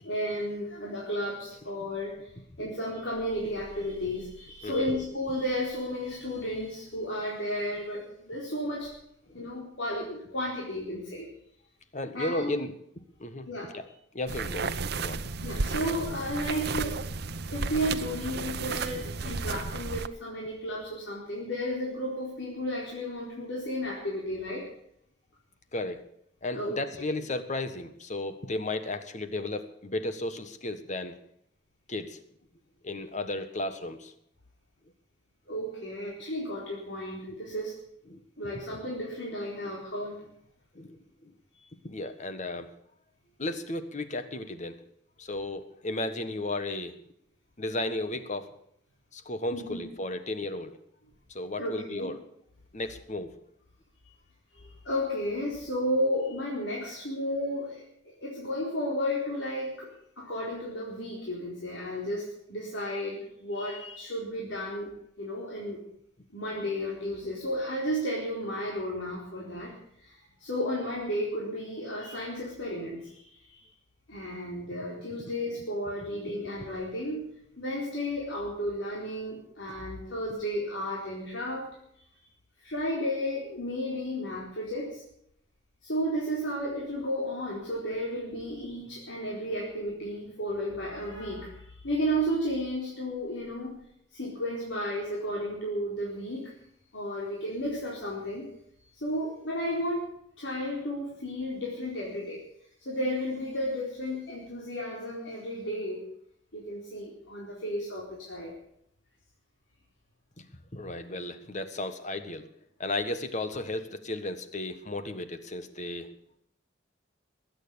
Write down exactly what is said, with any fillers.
in the clubs or in some community activities. So in Mhm. school there are so many students who are there, but there's so much, you know, quali- quantity you can say. And you know, And in mhm. yeah, Yeah, yeah, please go on. Go on. yeah. So uh, like uh, if we are doing, if we are interacting with some any clubs or something, there is a group of people who actually want to do the same activity, right? Correct. And Oh, that's really surprising. So they might actually develop better social skills than kids in other classrooms. okay. I actually got your point. This is like something different I have heard. Yeah, and uh, let's do a quick activity then. So imagine you are a designing a week of school homeschooling for a ten year old. So what will be Okay. your next move? Okay, so my next move, it's going forward to like according to the week, you can say. I'll just decide what should be done, you know, in Monday or Tuesday. So I'll just tell you my roadmap for that. So on Monday could be uh, science experiments, and uh, Tuesdays for reading and writing, Wednesday outdoor learning, and Thursday art and craft, Friday maybe math projects. So this is how it will go on. So there will be each and every activity followed by a week. We can also change to, you know, sequence wise according to the week, or we can mix up something. So but I want child to feel different every day. So there will be the different enthusiasm every day you can see on the face of the child. Right, well, that sounds ideal. And I guess it also helps the children stay motivated since they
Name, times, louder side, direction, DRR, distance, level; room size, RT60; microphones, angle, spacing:
voice 1, 0.0-2.3 2.6-8.9 9.3-11.3 12.1-12.5 13.5-13.7 15.4-17.0 17.5-24.6 26.5-26.8 35.5-37.7 38.4-40.2 49.5-49.8 51.6-52.1 54.5-59.9 60.2-64.9 65.2-65.8 66.3-69.7 70.0-73.6 74.1-77.3 77.6-81.7 82.6-85.0 85.8-93.8 94.1-96.5 96.9-98.4 99.0-102.4 102.8-106.0 106.5-108.5, equal, 80° left, -4 dB, 4.4 m, -33 dB
voice 2, 11.9-12.7 13.2-13.5 13.7-13.8 14.1-15.2 25.7-26.0 26.4-31.2 31.9-32.2 32.8-34.1 38.1-38.2 40.7-41.3 41.8-42.7 43.4-44.8 45.2-47.0 47.6-48.5 49.1-50.8 51.3-52.2 52.7-53.3 110.4-110.5 110.7-112.5 112.8-116.1, left 2 dB, 40° left, 10 dB, 1.5 m, -34 dB
sound 1, 14.3-20.1, right 4 dB, 60° right, 0.8 m, -33 dB
21.5 x 9.3 x 7.0 m, 0.72 s
head